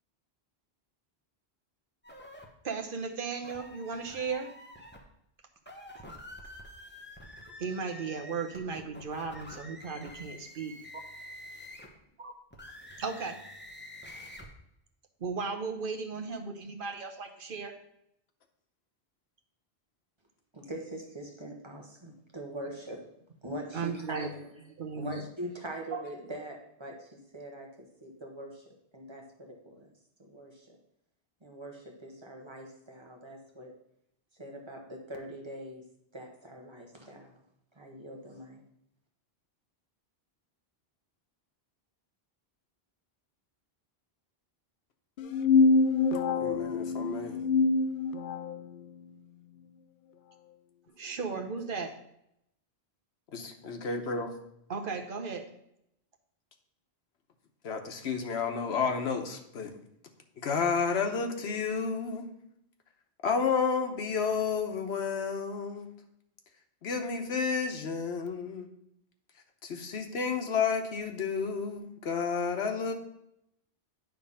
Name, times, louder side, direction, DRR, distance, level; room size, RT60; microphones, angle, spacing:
sound 1, 2.0-2.5 3.4-5.0 5.6-12.0 12.5-14.5, left 1 dB, 10° left, 0.9 m, -48 dB
voice 1, 2.6-4.6 7.6-10.7 12.2-12.3 13.0-13.4 15.2-17.7 23.7-24.3 24.8-25.2 25.9-26.0 51.0-52.0 54.7-55.5, right 5 dB, 55° right, 4 dB, 1.0 m, -36 dB
voice 2, 20.5-23.1 23.4-24.7 25.0-28.6 28.9-29.9 30.2-30.8 31.4-33.8 34.4-37.4 37.7-38.6, right 1 dB, 25° right, 1 dB, 1.2 m, -43 dB
sound 2, 45.2-48.6, left 4 dB, 60° left, 0.7 m, -25 dB
voice 3, 46.4-47.4 53.3-54.3 57.6-59.7 60.4-62.3 63.2-65.9 66.8-68.7 69.6-72.9, left 5 dB, 85° left, 5 dB, 1.2 m, -31 dB
9.2 x 3.4 x 5.5 m, 0.78 s
omnidirectional pair, 1.1 m